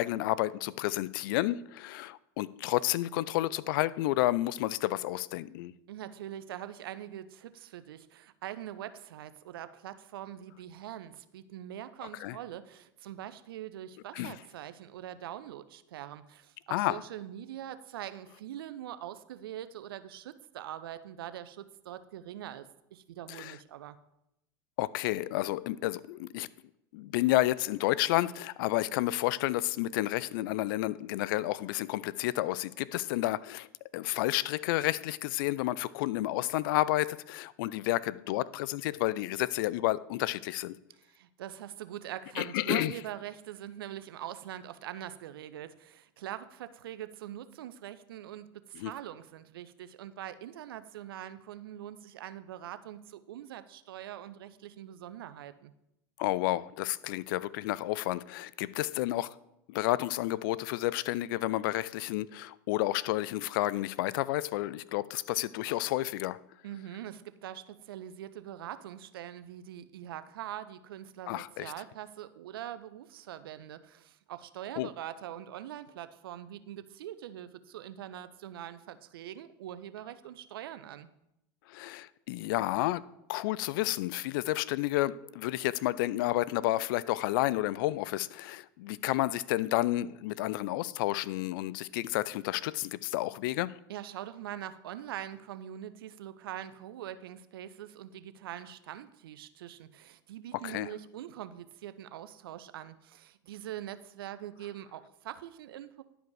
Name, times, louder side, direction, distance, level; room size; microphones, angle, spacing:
voice 1, 0.0-5.7 12.2-12.4 14.2-14.3 16.7-17.0 23.3-23.6 24.8-26.5 26.9-33.7 33.9-40.8 42.4-42.9 48.8-48.9 56.2-59.3 59.7-66.4 71.3-71.7 74.8-74.9 81.7-83.0 83.3-93.7 100.6-100.9, left 16 dB, 65° left, 0.4 m, -31 dB
voice 2, 5.9-24.0 41.0-55.7 66.6-81.1 93.9-106.0, right 11 dB, 80° right, 0.6 m, -43 dB
11.0 x 5.0 x 4.7 m
hypercardioid pair, 95°, 12 cm